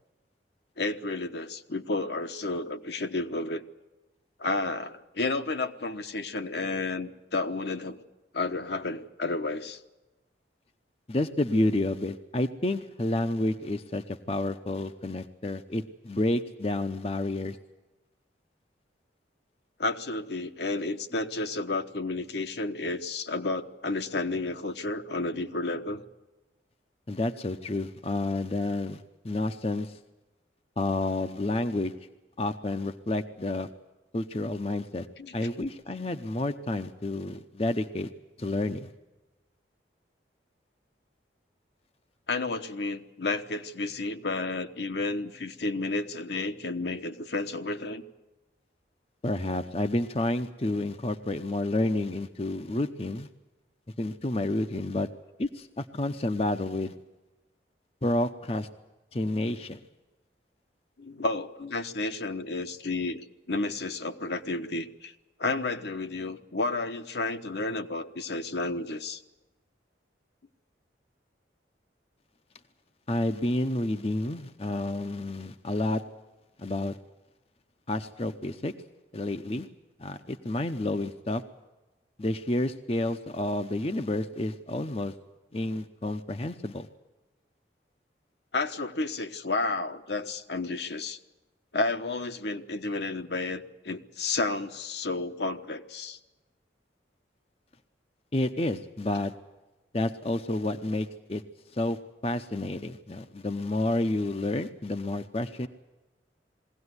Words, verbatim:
It really does. People are so appreciative of it. Ah, it opened up conversation, and that wouldn't have other happened otherwise. That's the beauty of it. I think language is such a powerful connector. It breaks down barriers. Absolutely. And it's not just about communication, it's about understanding a culture on a deeper level. And that's so true. Uh, the nonsense of language often reflect the cultural mindset. I wish I had more time to dedicate to learning. I know what you mean. Life gets busy, but even fifteen minutes a day can make a difference over time. Perhaps I've been trying to incorporate more learning into routine, into my routine, but it's a constant battle with procrastination. Oh, procrastination is the nemesis of productivity. I'm right there with you. What are you trying to learn about besides languages? I've been reading um, a lot about astrophysics lately. Uh, it's mind blowing stuff. The sheer scales of the universe is almost incomprehensible. Astrophysics, wow, that's ambitious. I've always been intimidated by it. It sounds so complex. It is, but that's also what makes it so fascinating. You know, the more you learn, the more questions.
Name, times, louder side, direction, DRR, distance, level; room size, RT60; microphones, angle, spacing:
voice 1, 0.8-3.6 4.4-8.0 8.3-9.8 19.8-26.0 35.2-35.3 42.3-48.0 61.0-63.2 63.5-65.1 65.4-69.2 88.5-91.2 91.7-96.2, left 3 dB, 65° left, 7 dB, 1.1 m, -31 dB
voice 2, 11.1-17.6 27.1-30.0 30.8-32.0 32.4-33.7 34.1-35.1 35.3-38.1 38.4-38.9 49.2-53.3 54.0-55.1 55.4-56.9 58.0-58.7 59.1-59.8 73.1-76.0 76.6-77.0 77.9-78.7 79.1-79.7 80.0-81.4 82.2-85.1 85.5-86.9 98.3-99.3 99.9-101.4 101.7-105.7, left 1 dB, 30° left, 8 dB, 0.7 m, -30 dB
21.5 x 17.0 x 9.7 m, 1.1 s
head